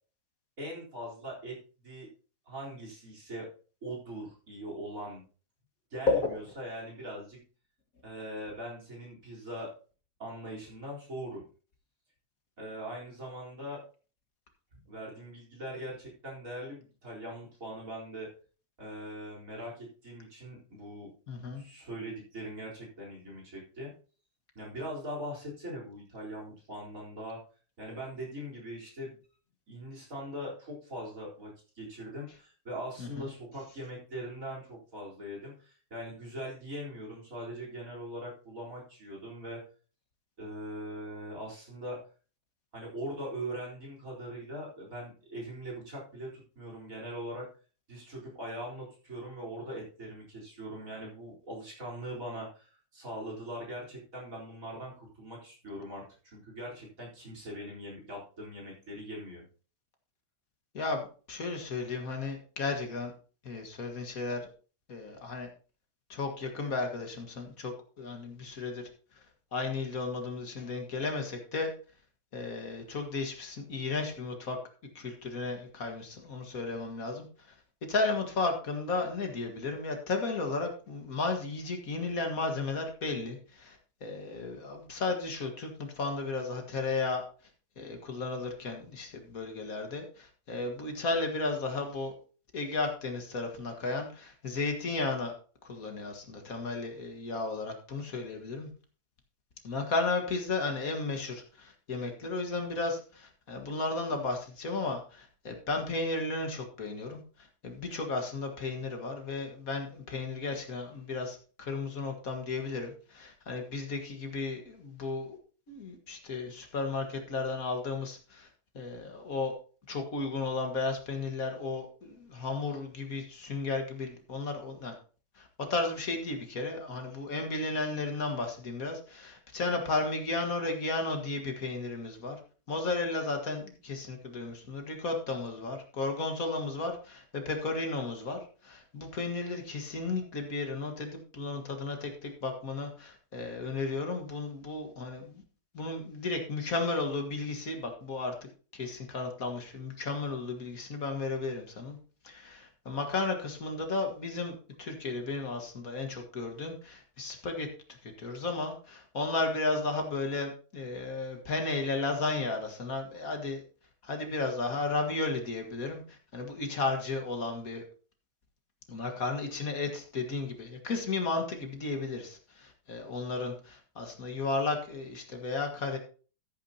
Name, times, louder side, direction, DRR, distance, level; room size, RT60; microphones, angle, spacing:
voice 1, 0.6-1.6 1.8-2.1 2.5-3.5 3.8-5.2 5.9-7.4 8.0-9.7 10.2-11.4 12.6-13.8 14.9-18.3 18.8-21.1 21.6-23.9 24.6-27.4 27.8-29.2 29.7-39.6 40.4-42.0 42.7-47.5 47.9-59.4, equal, 60° right, -2 dB, 4.4 m, -41 dB
voice 2, 21.3-21.6 33.0-33.1 60.7-63.1 63.4-64.5 64.9-65.5 66.1-68.9 69.5-71.7 72.3-74.6 75.0-77.2 77.9-87.2 87.8-92.1 92.5-95.3 95.6-98.7 99.6-107.2 107.6-115.4 115.7-118.5 118.7-119.5 119.9-125.0 125.4-132.4 132.7-145.4 145.7-148.3 148.7-152.0 152.2-157.7 158.0-163.6 164.0-167.8 168.9-176.0, left 3 dB, 65° left, 4 dB, 2.1 m, -34 dB
14.0 x 8.6 x 2.8 m, 0.38 s
omnidirectional pair, 1.6 m